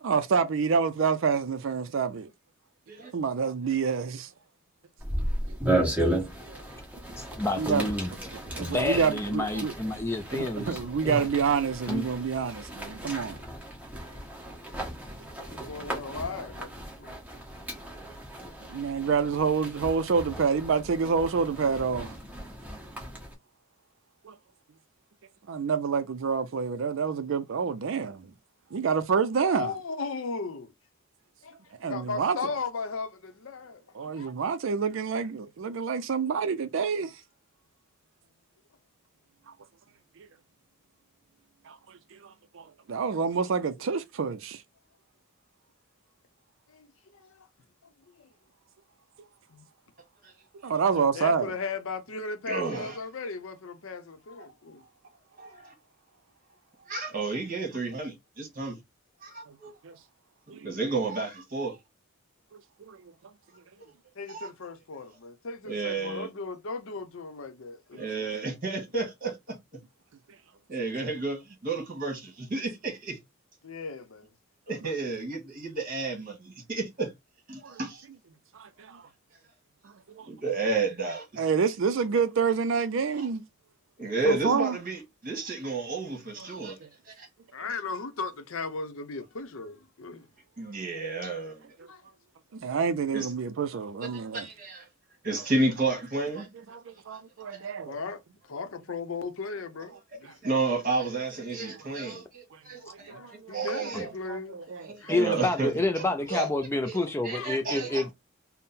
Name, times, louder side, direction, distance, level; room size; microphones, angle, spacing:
voice 1, 0.0-2.3 3.1-4.3 5.5-5.6 5.9-6.2 6.4-6.6 7.6-7.9 8.4-9.7 10.3-13.4 14.8-14.9 15.6-15.7 18.7-22.1 24.2-24.3 25.5-28.3 28.7-29.7 31.8-32.4 34.0-37.2 41.7-44.6 50.6-51.5 59.5-59.6 59.8-59.9 60.5-60.7 62.9-63.1 77.6-77.8 78.5-79.0 79.8-80.3 81.4-83.4 84.2-84.8 86.6-86.9 92.5-94.5 96.7-98.0 102.5-102.6 102.9-103.6 104.3-105.1, right 5 dB, 60° right, 0.4 m, -28 dB
sound 1, 5.0-23.3, right 1 dB, 10° right, 1.2 m, -35 dB
voice 2, 7.2-8.1 8.6-10.8 11.0-11.3 11.9-12.1 103.9-104.1 105.1-108.1, left 2 dB, 10° left, 0.3 m, -29 dB
voice 3, 10.4-10.9 15.5-17.2 29.4-30.7 31.4-31.5 31.8-33.8 34.2-34.3 36.0-36.1 46.7-47.5 47.8-47.9 48.2-48.3 49.5-49.6 50.9-54.8 64.2-68.0 73.6-74.3 87.5-90.3 91.9-92.0 97.8-98.2 98.5-100.4 102.8-104.6 105.0-105.1 107.3-108.1, left 4 dB, 70° left, 0.7 m, -37 dB
voice 4, 52.5-53.0 55.4-55.7 56.9-58.8 59.2-59.7 60.6-61.8 64.3-64.5 65.6-66.3 68.0-69.6 70.7-73.2 74.7-77.1 77.5-78.0 80.2-81.4 84.0-86.8 87.1-87.3 90.6-91.6 93.1-93.3 94.0-94.9 95.2-96.5 97.5-97.7 100.4-103.1 103.5-104.1 104.9-106.0 106.3-106.5 106.9-108.1, right 3 dB, 40° right, 1.5 m, -31 dB
3.7 x 2.1 x 4.0 m
head